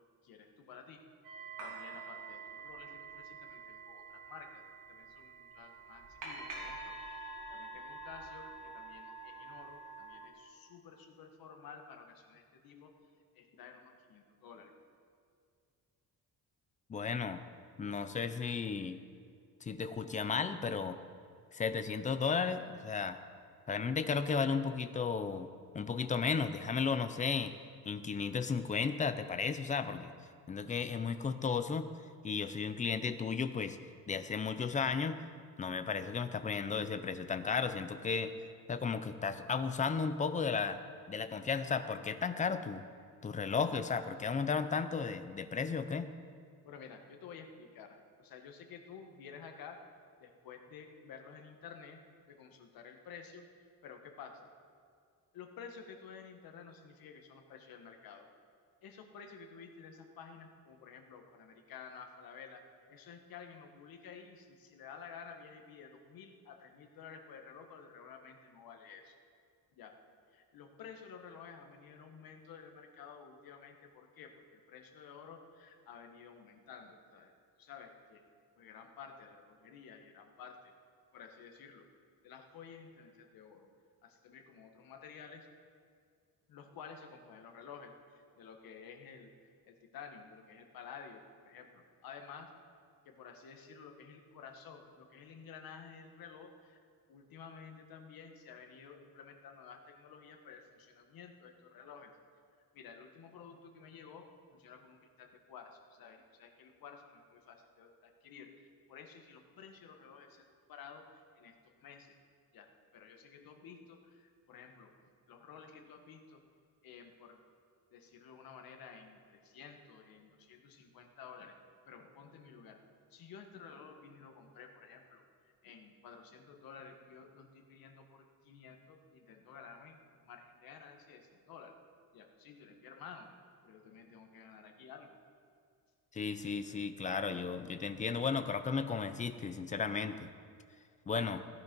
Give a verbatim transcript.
quieres tú para ti, también aparte de tus roles que te ofrecen, también tengo otras marcas que también son muchas más accesibles. Por ejemplo, también tengo un Casio que también es en oro, que también es súper, súper formal para ocasiones de este tipo, está en unos quinientos dólares. Bueno, no sé si, si te escuché mal, pero setecientos dólares, o sea, realmente creo que vale un poquito, un poquito menos. Déjamelo, no sé, en quinientos cincuenta, ¿te parece? O sea, porque siento que es muy costoso y yo soy un cliente tuyo, pues, de hace muchos años. No me parece que me estás poniendo ese precio tan caro. Siento que, o sea, como que estás abusando un poco de la, de la confianza. O sea, ¿por qué es tan caro tu, tu reloj? O sea, ¿por qué aumentaron tanto de, de precio o qué? Bueno, mira, yo te voy a explicar. O sea, yo sé que tú vienes acá después de verlos en internet, de consultar el precio, pero ¿qué pasa? Los precios que tú ves en internet no significa que son los precios del mercado. Esos precios que tú viste en esas páginas, como por ejemplo Panamericana, Falabella, eso es que alguien lo publica ahí y si, si le da la gana viene y pide dos mil a tres mil dólares por el reloj, pero regularmente no vale eso. Ya. Los precios de los relojes han venido en aumento del mercado últimamente. ¿Por qué? Porque el precio de oro ha venido aumentando. Tú sabes que pues, gran parte de la relojería y gran parte, por así decirlo, de las joyas están hechas de oro, así también como otros materiales, los cuales se componen los relojes, de lo que es el, el titanio, de lo que es el paladio, por ejemplo. Además, que por así decirlo, lo que es el corazón, lo que es el engranaje del reloj, últimamente también se ha venido implementando nuevas tecnologías para el funcionamiento de estos relojes. Mira, el último producto que me llegó funciona con un cristal de cuarzo, ¿sabes? O sea, es que el cuarzo no es muy fácil de adquirir. Por eso es que los precios de los relojes se han disparado en estos meses, ya. Pero yo sé que tú has visto, por ejemplo, los roles que tú has visto, eh, por decirlo de alguna manera, en trescientos, en doscientos cincuenta dólares, pero ponte en mi lugar. Si yo este reloj vine y lo compré, por ejemplo, en cuatrocientos dólares, yo lo estoy pidiendo por quinientos, intento ganarme un margen de ganancia de cien dólares. Ya, pues sí, tú eres mi hermano, pero yo también tengo que ganar aquí algo. Sí, sí, sí, claro, yo, yo te entiendo. Bueno, creo que me convenciste, sinceramente. Bueno,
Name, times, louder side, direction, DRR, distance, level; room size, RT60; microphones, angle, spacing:
voice 1, 0.2-1.1 1.6-7.2 7.5-13.0 13.3-14.7 46.6-49.8 50.2-52.0 52.3-53.4 53.8-54.5 55.3-58.3 58.8-69.2 69.7-70.0 70.3-77.3 77.6-78.2 78.6-80.7 81.1-81.9 82.2-83.7 84.0-85.5 86.5-92.5 93.0-96.8 97.1-102.1 102.7-112.1 112.5-115.0 115.3-116.4 116.8-117.5 117.9-121.6 121.8-125.2 125.6-131.8 132.1-133.3 133.6-135.2, left 6 dB, 70° left, 4 dB, 1.5 m, -52 dB
sound 1, 1.2-10.3, right 3 dB, 55° right, 3.2 m, -47 dB
voice 2, 16.9-17.4 17.8-19.0 19.6-21.0 21.5-23.2 23.7-25.5 25.7-27.5 27.9-30.1 30.5-31.9 32.2-33.8 34.1-35.2 35.6-38.3 38.7-40.8 41.1-42.8 43.2-46.1 136.1-140.3 141.1-141.4, left 5 dB, 20° left, 10 dB, 0.5 m, -34 dB
16.5 x 10.5 x 5.3 m, 2.2 s
cardioid pair, 180°, 37 cm